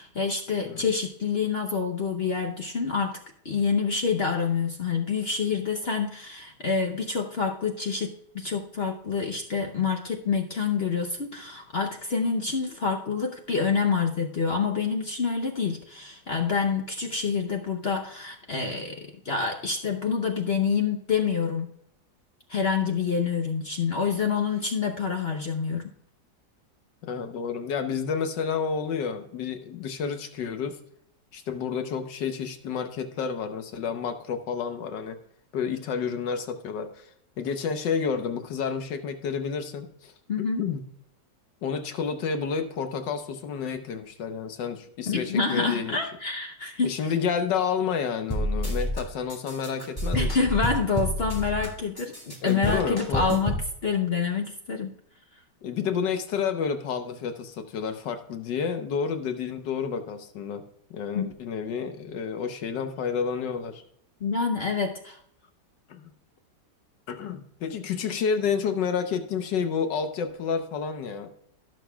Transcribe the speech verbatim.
Ya işte çeşitliliğin az olduğu bir yer düşün. Artık yeni bir şey de aramıyorsun. Hani büyük şehirde sen e, birçok farklı çeşit, birçok farklı işte market, mekan görüyorsun. Artık senin için farklılık bir önem arz ediyor. Ama benim için öyle değil. Yani ben küçük şehirde burada e, ya işte bunu da bir deneyeyim demiyorum. Herhangi bir yeni ürün için. O yüzden onun için de para harcamıyorum. Ha, doğru. Ya bizde mesela o oluyor. Bir dışarı çıkıyoruz. İşte burada çok şey çeşitli marketler var. Mesela Makro falan var hani. Böyle ithal ürünler satıyorlar. E, geçen şey gördüm. Bu kızarmış ekmekleri bilirsin. Hı hı. Onu çikolataya bulayıp portakal sosu mu ne eklemişler yani sen düşün. İsveç ekmeği diye geçiyor. E şimdi gel de alma yani onu. Mehtap sen olsan merak etmez misin? Ben de olsam merak eder, e, E, değil merak mi? edip O- almak isterim, denemek isterim. E, bir de bunu ekstra böyle pahalı fiyata satıyorlar farklı diye. Doğru dediğin doğru bak aslında. Yani bir nevi e, o şeyden faydalanıyorlar. Yani evet. Peki küçük şehirde en çok merak ettiğim şey bu altyapılar falan ya.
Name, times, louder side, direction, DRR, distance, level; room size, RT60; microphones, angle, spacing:
voice 1, 0.0-3.2 3.4-21.7 22.5-25.8 40.3-40.6 45.1-47.1 50.1-53.6 53.8-54.9 61.1-61.2 64.2-65.2, left 5 dB, 55° left, 2 dB, 0.7 m, -27 dB
voice 2, 27.0-30.8 31.3-35.2 35.5-37.1 37.4-40.8 41.6-46.0 46.8-50.4 52.4-53.2 55.6-60.6 60.9-63.8 65.9-66.0 67.1-71.3, left 6 dB, 80° left, 8 dB, 1.5 m, -30 dB
sound 1, 48.3-49.0 49.3-51.7 52.0-53.6, left 1 dB, 10° left, 1.9 m, -29 dB
17.0 x 6.5 x 2.3 m, 0.71 s
omnidirectional pair, 1.9 m